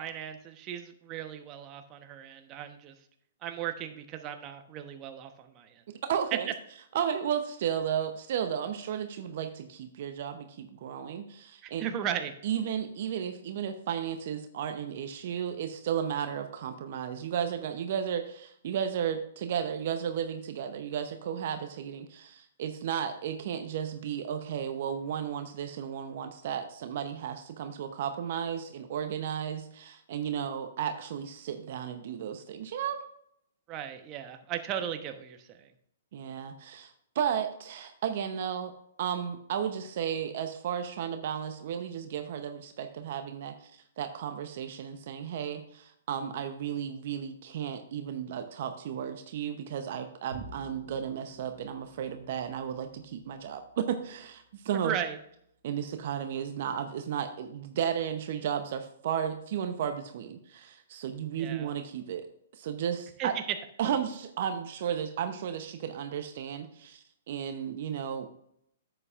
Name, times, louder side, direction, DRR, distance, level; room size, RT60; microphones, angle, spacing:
voice 1, 0.0-2.9 3.4-5.7 11.6-12.3 33.7-35.4 54.8-55.2 61.4-61.7 63.2-63.3, right 10 dB, 30° right, 7 dB, 1.0 m, -36 dB
voice 2, 6.1-6.5 6.9-11.8 12.4-33.0 36.1-38.7 39.0-55.0 55.6-62.3 62.5-63.4 63.8-68.3, right 8 dB, 55° right, 8 dB, 0.8 m, -34 dB
Bowed string instrument, 50.3-56.7, right 2 dB, 80° right, 1.5 m, -53 dB
10.5 x 8.1 x 2.5 m, 0.71 s
hypercardioid pair, 120°, 0 cm